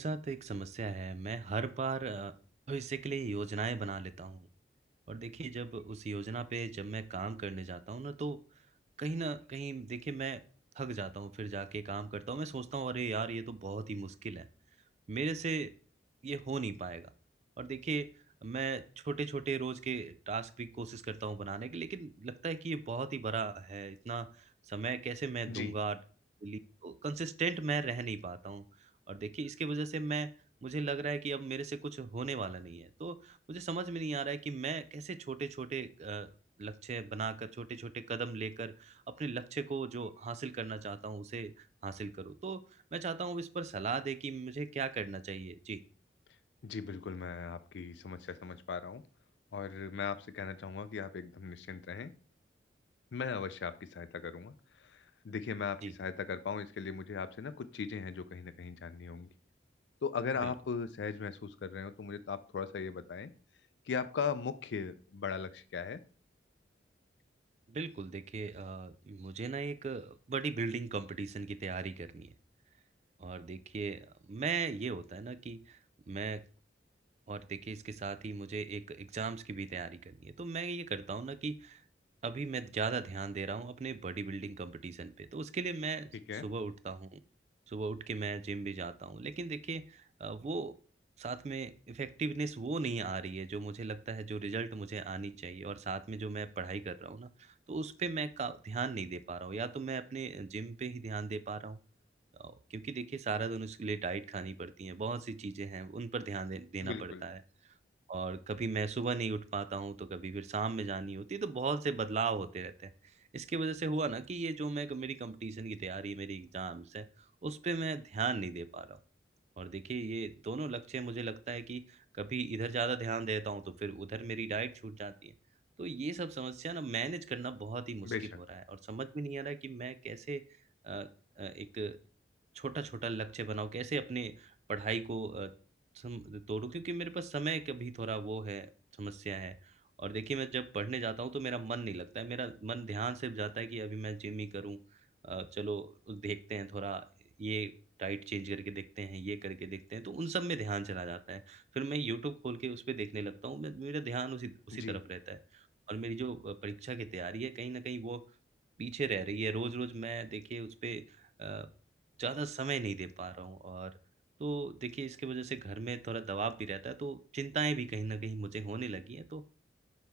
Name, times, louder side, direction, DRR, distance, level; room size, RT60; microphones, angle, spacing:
voice 1, 0.0-2.3 2.7-4.5 5.1-8.4 9.0-10.4 10.8-14.5 15.1-15.7 16.2-17.1 17.6-18.1 18.4-26.0 26.4-30.3 30.6-36.3 36.6-42.6 42.9-45.8 55.8-55.9 60.4-60.5 67.7-72.3 73.2-75.8 76.1-76.4 77.3-81.8 82.2-86.1 86.4-87.2 87.7-90.7 91.2-101.8 102.4-107.4 108.1-112.9 113.3-117.1 117.4-119.0 119.6-125.3 125.8-128.1 128.5-130.4 130.8-131.1 131.4-132.0 132.5-135.5 135.9-138.7 139.0-144.8 145.2-147.1 147.4-147.7 148.0-158.2 158.8-161.7 162.2-163.9 164.4-169.4, right 4 dB, 40° right, 15 dB, 0.3 m, -37 dB
voice 2, 46.6-49.0 49.5-52.1 53.1-59.3 60.0-63.3 63.9-66.0 86.3-86.5 106.8-107.2 128.0-128.3 154.7-155.0, left 5 dB, 75° left, 13 dB, 0.4 m, -38 dB
6.2 x 4.4 x 3.4 m, 0.40 s
head